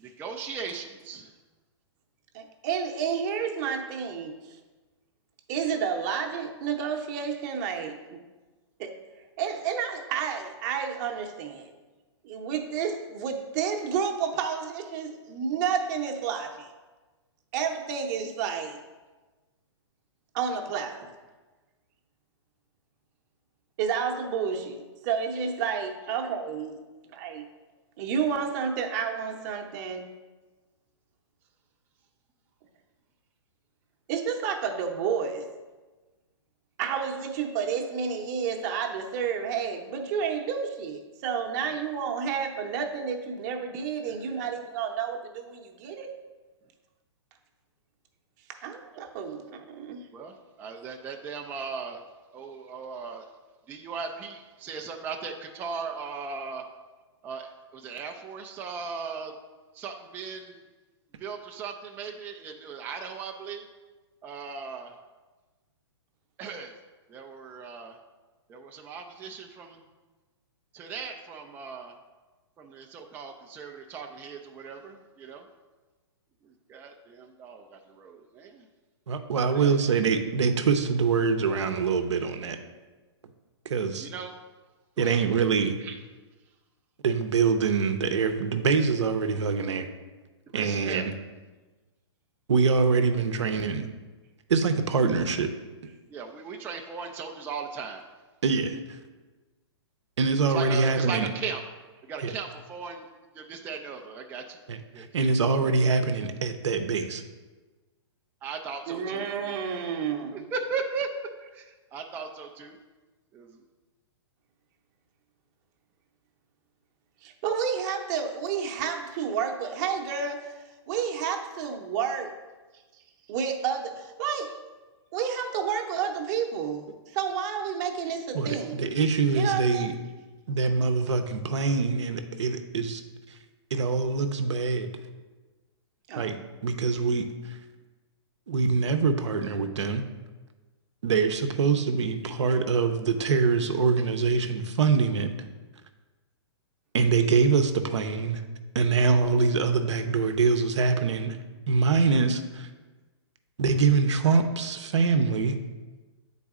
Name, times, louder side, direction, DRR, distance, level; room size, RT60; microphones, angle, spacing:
voice 1, 0.0-1.3 41.6-41.8 50.1-52.0 52.3-53.3 53.7-56.6 57.2-59.3 59.7-60.6 61.2-63.7 64.2-64.9 66.4-66.8 67.1-68.0 68.5-69.8 70.7-71.9 72.6-75.4 76.7-78.6 79.4-79.8 84.0-84.3 85.0-85.4 85.8-86.0 90.5-91.1 96.1-98.0 100.4-101.6 102.1-104.6 104.9-105.0 108.4-109.3 110.3-111.1 111.5-112.8 113.3-113.6, right 5 dB, 15° right, 3 dB, 0.4 m, -37 dB
voice 2, 2.3-4.6 5.5-8.2 8.8-9.0 9.4-11.7 12.2-16.7 17.5-18.8 20.3-21.1 23.8-26.8 27.1-27.4 28.0-30.1 34.1-35.5 36.8-46.1 48.5-50.1 108.9-110.4 117.2-122.4 123.3-124.6 125.1-128.9 129.3-129.9 136.1-136.3 142.2-142.3, right 7 dB, 40° right, 4 dB, 0.8 m, -30 dB
voice 3, 79.1-82.6 83.6-84.1 85.0-85.7 87.0-89.9 90.5-91.1 92.5-93.9 94.5-95.5 98.4-98.8 100.2-101.3 102.2-102.3 104.7-107.2 128.3-129.9 130.5-133.0 133.7-134.9 136.2-136.4 136.6-137.3 138.5-140.0 141.0-145.3 146.9-148.4 148.7-151.4 151.7-152.7 153.6-155.6, right 5 dB, 80° right, 7 dB, 0.7 m, -24 dB
8.5 x 4.0 x 3.6 m, 1.3 s
hypercardioid pair, 140°, 15 cm